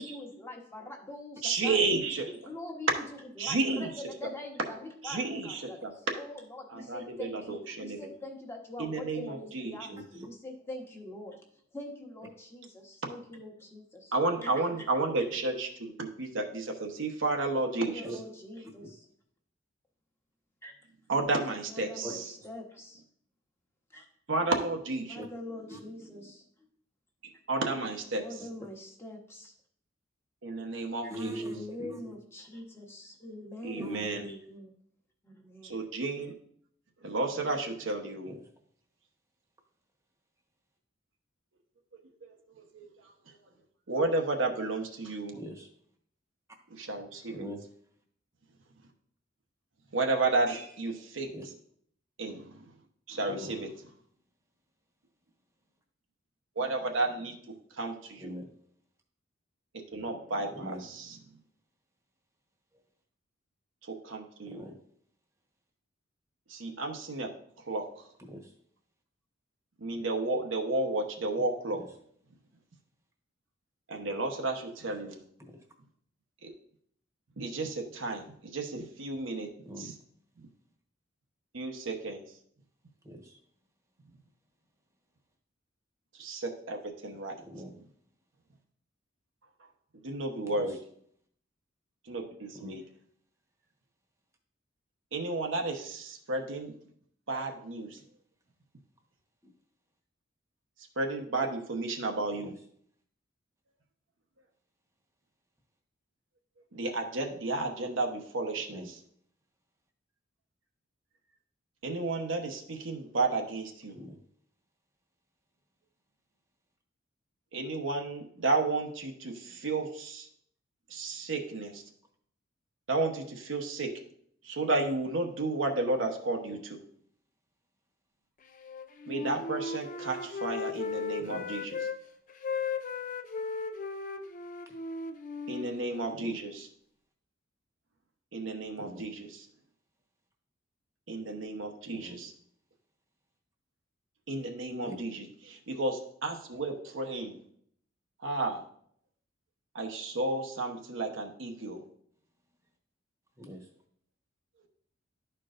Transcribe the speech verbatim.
Jesus. Jesus. Jesus. Oh Lord, we say thank you. We say thank you that you are in the name of Jesus. We say thank you, Lord. Thank you, Lord Jesus. Thank you, Lord Jesus. I want, I want, I want the church to repeat that this after. Say, Father, Lord Jesus. Father, Lord Jesus. Order my steps. Order my steps. Father, Lord Jesus. Father, Lord Jesus. Order my steps. Order my steps. In the name of Jesus. In the name of Jesus. Amen. Amen. Amen. Amen. So, Jane, the Lord said I should tell you, whatever that belongs to you, yes, you shall receive Amen. It. Whatever that you fix yes. in, you shall Amen. Receive it. Whatever that needs to come to you, Amen. It will not bypass. Amen. To come to you. Amen. See, I'm seeing a clock. Yes. I mean the war, the war watch, the war clock. Yes. And the Lord said I should tell you, yes. it, it's just a time. It's just a few minutes, mm. few seconds. Yes. To set everything right. Amen. Do not be worried. Yes. Do not be dismayed. Mm. Anyone that is spreading bad news, spreading bad information about you, yes. their agenda, their agenda will be foolishness. Yes. Anyone that is speaking bad against you, mm. anyone that wants you to feel sickness, that wants you to feel sick, so that you will not do what the Lord has called you to, may that person catch fire in the name of Jesus. In the name of Jesus. In the name of Jesus. In the name of Jesus. In the name of Jesus. Because as we're praying, ah, I saw something like an eagle. Yes.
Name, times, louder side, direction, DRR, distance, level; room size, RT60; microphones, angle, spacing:
voice 1, 0.0-2.9 3.4-9.9 10.2-11.4 11.7-14.1 14.4-14.9 17.7-19.1 20.6-20.7 21.7-23.0 23.9-24.1 25.1-26.4 28.2-29.5 31.0-34.7 35.2-35.8 37.5-37.6, left 1 dB, 15° left, 1 dB, 1.1 m, -44 dB
voice 2, 1.4-2.3 3.4-3.9 5.0-5.9 6.7-8.0 8.8-9.8 14.1-18.1 21.1-22.2 24.3-25.2 27.2-28.2 30.4-31.3 33.6-34.3 35.6-36.3 37.0-38.3 42.2-42.8 43.9-45.4 46.7-47.5 49.9-51.3 52.2-52.7 53.1-53.7 56.6-57.4 57.8-58.4 59.9-61.2 64.0-64.7 66.5-67.3 67.7-67.8 69.8-71.8 73.9-75.2 76.4-76.5 77.4-79.5 79.8-79.9 81.5-82.2 86.2-87.3 90.0-90.8 92.1-92.8 95.1-96.7 97.3-98.0 101.0-102.5 106.7-108.9 111.8-114.0 117.5-120.3 120.9-121.8 122.9-123.9 124.4-126.8 129.1-131.7 135.5-136.7 138.3-139.5 141.1-142.3 144.3-147.4 148.2-148.6 149.7-151.8, right 2 dB, 80° right, 3 dB, 1.0 m, -32 dB
voice 3, 9.9-10.3 18.0-18.2 18.8-18.9 22.0-22.1 22.4-22.5 25.2-25.3 25.7-25.8 31.1-32.1 33.7-34.2 38.3-38.4 45.3-45.7 47.3-47.6 51.3-51.4 53.3-53.6 58.2-58.5 60.5-60.8 64.4-64.7 68.3-68.5 71.7-71.8 75.4-75.6 79.6-79.8 83.0-83.4 87.4-87.7 90.6-90.7 92.5-92.7 102.4-102.5 108.7-108.9 113.9-114.2 126.5-126.6 131.2-131.5 136.1-136.4 138.8-139.1 141.9-142.2 144.8-144.9 153.4-153.7, equal, 15° right, 1 dB, 1.1 m, -42 dB
Wind instrument woodwind instrument, 128.6-132.0 132.3-136.2, left 5 dB, 45° left, 0.5 m, -36 dB
12.0 x 4.5 x 2.5 m, 0.65 s
head